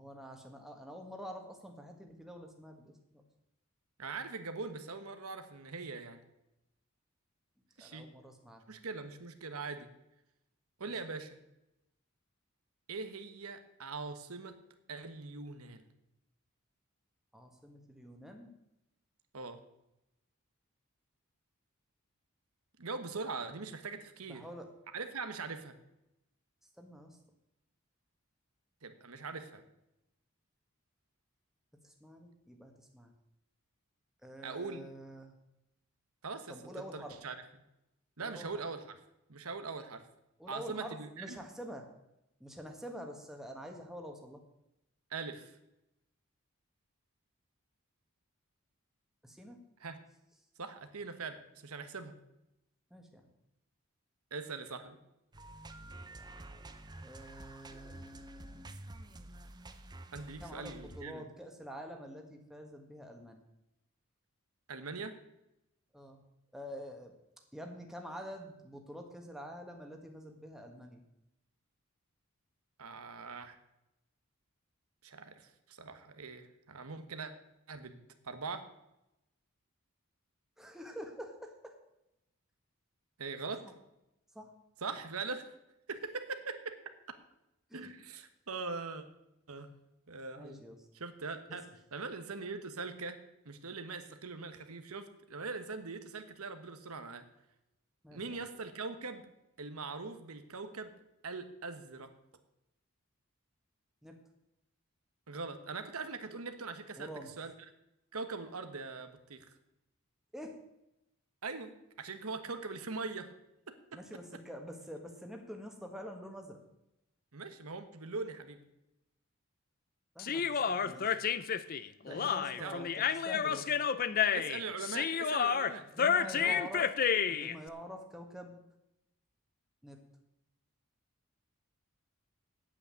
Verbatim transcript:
هو انا عشان انا اول مره اعرف اصلا في حياتي ان في دوله اسمها بالاسم ده اصلا. انا عارف الجابون، بس اول مره اعرف ان هي يعني. انا اول ماشي. مره اسمع مش عنها. مشكله مش مشكله عادي. قول لي يا باشا، ايه هي عاصمة اليونان؟ عاصمه اليونان. اه، جاوب بسرعة، دي مش محتاجة تفكير. بحاول. عارفها مش عارفها؟ استنى يا اسطى. تبقى مش عارفها. هتسمعني يبقى هتسمعني. اقول أه... خلاص، طب يس قول انت اول أنت مش حرف. عارفها. لا، قول مش اول هقول حرف. اول حرف. مش هقول اول حرف. قول اول عاصمة حرف، مش اليونان. هحسبها. مش هنحسبها، بس انا عايز احاول اوصل لها. الف. سينا. ها، صح، اثينا فعلا، بس مش هنحسبها. ماشي يعني. اسأل يا صاحبي. أه... عندي ليك كم عدد سؤال بطولات جامد. كأس العالم التي فازت بها ألمانيا؟ المانيا. اه آه، يا ابني كم عدد بطولات كأس العالم التي فازت بها ألمانيا؟ آه مش عارف بصراحة، ايه آه ممكن اهبد اربعة. ايه غلط؟ صح. صح. صح فعلا. آه آه ماشي آه. يا اسطى. شفت ها- ها، اسأل. لما الانسان نيته سالكه، مش تقول لي الماء الثقيل والماء الخفيف. شفت لما الانسان نيته سالكه تلاقي ربنا بيسترها معاه. ماشي مين يا يا اسطى عم. الكوكب المعروف بالكوكب الازرق؟ نبتة. غلط. انا كنت عارف انك هتقول نبتون، عشان كده سالتك السؤال أورانوس. ده. كوكب الارض يا بطيخ. ايه. ايوه، عشان هو الكوكب اللي فيه ميه. ماشي بس الك... بس بس نبتون يا اسطى فعلا لونه ازرق. ماشي، ما هو مش باللون يا حبيبي. استنى C U R بتستهبل يا اسطى. thirteen fifty, لا انت live from the بتستهبل. انت Anglia بتستهبل يا اسطى. Ruskin Open اسال Day. العلماء، اسال C U R العلماء. بما يعرف بما thirteen fifty. يعرف كوكب نبتون.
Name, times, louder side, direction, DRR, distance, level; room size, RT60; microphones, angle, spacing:
voice 1, 0.0-3.2 7.8-8.6 17.3-18.5 24.3-24.7 26.8-27.2 31.8-33.1 34.2-35.3 36.5-37.2 38.2-38.6 40.4-41.9 42.4-44.4 49.2-49.6 52.9-53.3 57.0-58.7 60.4-63.4 65.9-66.2 66.5-67.1 67.5-71.0 80.6-81.8 84.3-84.5 87.7-87.9 90.3-90.8 91.5-91.6 98.0-98.4 104.0-104.2 107.0-107.3 110.3-110.6 113.9-116.6 120.1-121.1 122.0-123.7 125.9-126.9 127.3-128.5 129.8-130.0, equal, ahead, 2 dB, 1.6 m, -47 dB
voice 2, 4.0-6.2 7.8-8.1 8.7-9.9 10.8-11.4 12.9-14.5 14.9-15.8 19.3-19.6 22.8-24.4 24.9-25.7 28.8-29.6 34.4-34.9 36.2-36.5 36.9-37.4 38.2-39.0 39.3-40.1 40.5-41.4 45.1-45.6 49.8-50.0 50.6-52.1 54.3-55.0 60.1-61.3 64.7-65.2 72.8-73.6 75.0-77.3 77.7-78.7 83.2-83.6 84.8-85.5 85.9-86.8 87.7-89.0 89.5-89.7 90.1-90.6 90.9-91.6 91.9-93.2 93.4-97.2 98.1-99.2 99.6-100.9 101.2-102.1 105.3-107.1 107.4-107.5 108.1-109.5 111.4-111.7 112.0-113.3 117.3-118.6 122.1-122.3 122.6-122.8 124.3-125.8 126.2-126.6, right 4 dB, 90° right, 8 dB, 1.3 m, -41 dB
sound 1, 55.3-61.0, right 2 dB, 20° right, 0.7 m, -49 dB
Human voice, 120.2-127.5, left 7 dB, 40° left, 0.5 m, -30 dB
8.7 x 8.4 x 8.9 m, 0.88 s
head